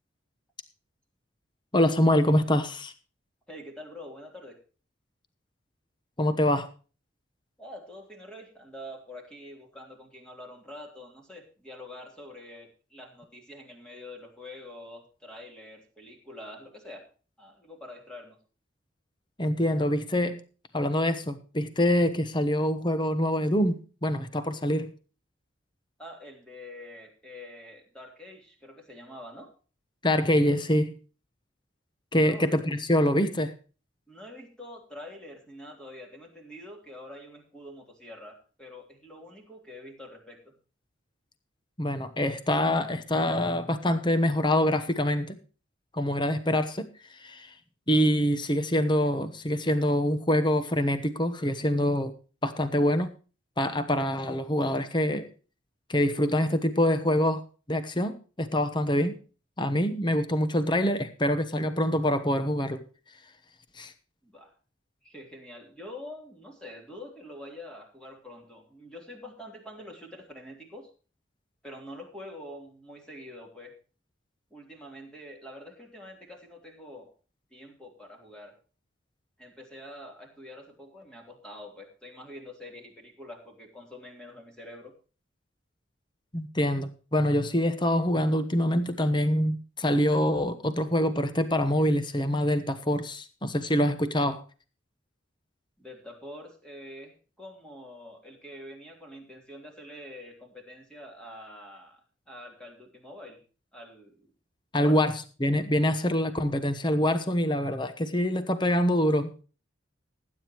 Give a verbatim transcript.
Hola Samuel, ¿cómo estás? Hey, ¿qué tal, bro? Buenas tardes. ¿Cómo te va? Ah, todo fino, Rey. Anda por aquí buscando con quién hablar un rato, no sé, dialogar sobre las noticias en el medio de los juegos, trailers, películas, lo que sea. Ah, algo para distraernos. Entiendo, viste, hablando de eso, viste que salió un juego nuevo de Doom. Bueno, está por salir. Ah, el de eh, Dark Age, creo que se llamaba, ¿no? Dark Ages, sí. ¿Qué, qué Bro, te pareció? ¿Lo viste? no he visto trailers ni nada todavía. Tengo entendido que ahora hay un escudo motosierra, pero es lo único que he visto al respecto. Bueno, está, está bastante mejorado gráficamente, como era de esperarse, y sigue siendo, sigue siendo un juego frenético, sigue siendo bastante bueno pa- para los jugadores que, que disfrutan este tipo de juegos de acción. Está bastante bien. A mí me gustó mucho el tráiler, espero que salga pronto para poder jugarlo. Va, qué genial. Yo no sé, dudo que lo vaya a jugar pronto. Yo soy bastante fan de los shooters frenéticos, pero no los juego muy seguido, pues. Últimamente, la verdad es que últimamente casi no tengo tiempo para jugar. Empecé a, a estudiar hace poco y me ha costado, pues. Estoy más viendo series y películas porque consumen menos de mi cerebro. Entiendo. Bueno, yo sí he estado jugando últimamente, también salió otro juego, pero este para móviles, se llama Delta Force. No sé si lo has escuchado. Delta Force es como el que venía con la intención de hacerle competencia a, al Call of Duty Mobile, al Al Warzone. Warzone. Viene, viene a hacer la competencia al Warzone y la verdad es que sí le está pegando duro.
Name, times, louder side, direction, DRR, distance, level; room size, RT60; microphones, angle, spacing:
voice 1, 1.7-2.9 6.2-6.7 19.4-20.4 20.7-24.9 30.0-30.9 32.1-33.5 41.8-45.4 45.9-47.5 47.9-52.1 52.4-53.1 53.6-55.3 55.9-57.4 57.7-59.2 59.6-62.8 63.8-63.9 86.3-94.4 104.7-105.1 105.4-109.4, left 1 dB, 25° left, 10 dB, 1.1 m, -25 dB
voice 2, 3.5-4.6 7.6-17.1 17.4-18.4 26.0-29.5 32.2-32.5 34.1-40.5 64.2-64.5 65.0-70.9 71.6-73.7 74.5-77.1 77.5-78.5 79.4-84.9 95.8-103.4 103.7-104.3 104.8-105.0, left 1 dB, 5° left, 1 dB, 3.4 m, -45 dB
20.0 x 9.8 x 3.1 m, 0.36 s
head